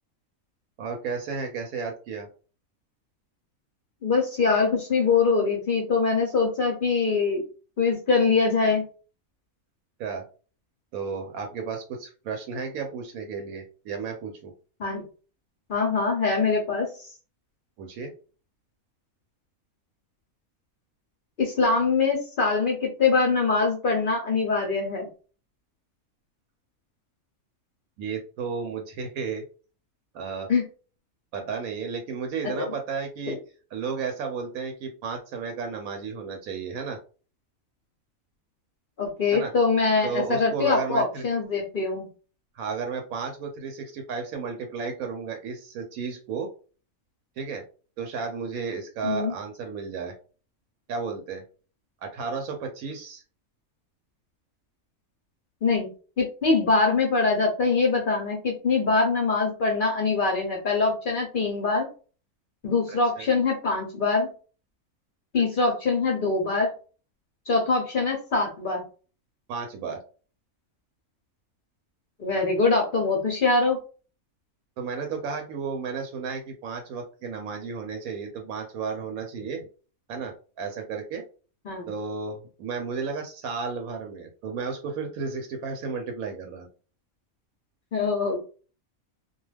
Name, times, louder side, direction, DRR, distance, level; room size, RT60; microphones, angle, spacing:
voice 1, 0.8-2.3 10.0-10.3 10.9-14.5 17.8-18.1 28.0-29.4 30.1-30.5 31.3-33.4 33.7-37.0 39.3-39.5 40.0-41.2 42.5-46.5 47.4-47.6 48.0-50.2 50.9-51.4 52.0-53.2 62.9-63.3 65.6-65.7 69.5-70.0 74.8-79.7 80.1-81.3 81.9-86.7, right 5 dB, 80° right, 3 dB, 1.0 m, -33 dB
voice 2, 4.0-7.4 7.8-8.8 14.8-15.0 15.7-17.1 21.4-25.1 30.5-30.6 32.6-32.7 33.3-33.4 39.0-42.1 49.0-49.3 55.6-55.9 56.2-61.9 62.6-64.3 65.3-66.7 67.5-68.8 72.2-73.8 81.7-81.9 87.9-88.4, left 4 dB, 55° left, 1 dB, 0.6 m, -23 dB
2.3 x 2.3 x 3.2 m, 0.37 s
omnidirectional pair, 1.5 m